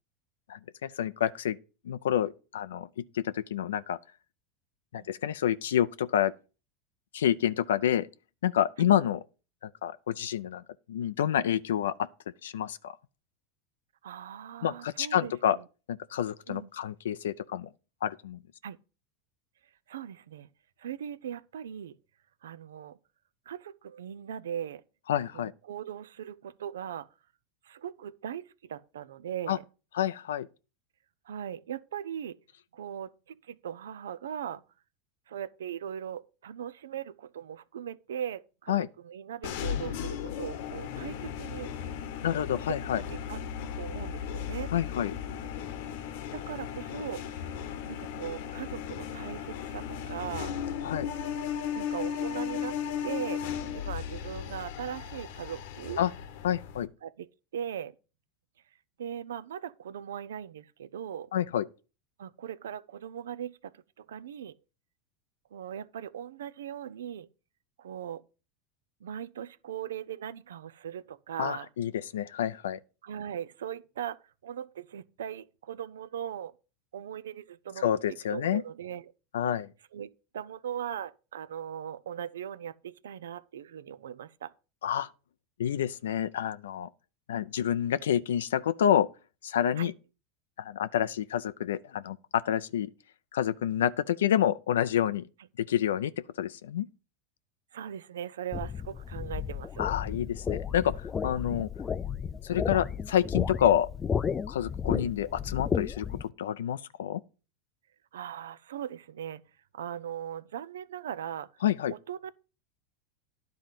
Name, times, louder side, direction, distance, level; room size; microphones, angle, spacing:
voice 1, 0.5-1.6 1.9-4.0 4.9-6.3 7.1-8.1 8.4-9.2 9.6-10.6 10.9-11.9 12.4-12.9 14.6-15.6 15.9-17.7 18.0-18.4 25.1-25.5 29.5-29.6 30.0-30.5 38.7-38.9 42.2-43.0 44.7-45.1 50.8-51.1 56.0-56.1 56.4-56.9 61.3-61.6 71.4-72.8 77.8-78.6 79.3-79.7 84.8-85.1 85.6-86.9 87.3-89.1 89.4-89.9 90.6-92.9 93.3-95.2 95.6-96.1 96.4-96.9 99.8-101.0 101.2-101.7 102.4-103.9 104.5-107.2 111.6-111.9, left 10 dB, 90° left, 0.4 m, -28 dB
voice 2, 14.0-15.7 16.5-16.7 18.6-18.8 19.9-20.5 20.8-22.0 22.4-23.0 23.5-24.8 25.3-27.1 27.6-29.6 31.3-32.4 32.7-34.6 35.3-41.7 43.1-43.4 43.8-44.7 46.3-47.5 47.9-50.6 51.8-53.4 53.7-56.0 57.0-57.9 59.0-61.3 62.2-64.6 65.5-67.3 67.8-68.2 69.0-71.7 73.0-76.5 76.9-79.1 79.9-84.5 89.8-89.9 97.7-99.9 108.1-109.4 109.7-111.5 111.9-112.4, right 9 dB, 90° right, 0.4 m, -39 dB
sound 1, 39.4-56.9, left 8 dB, 70° left, 0.9 m, -36 dB
sound 2, 98.5-106.2, left 7 dB, 25° left, 0.4 m, -33 dB
10.5 x 3.8 x 7.4 m
supercardioid pair, 110°, 0 cm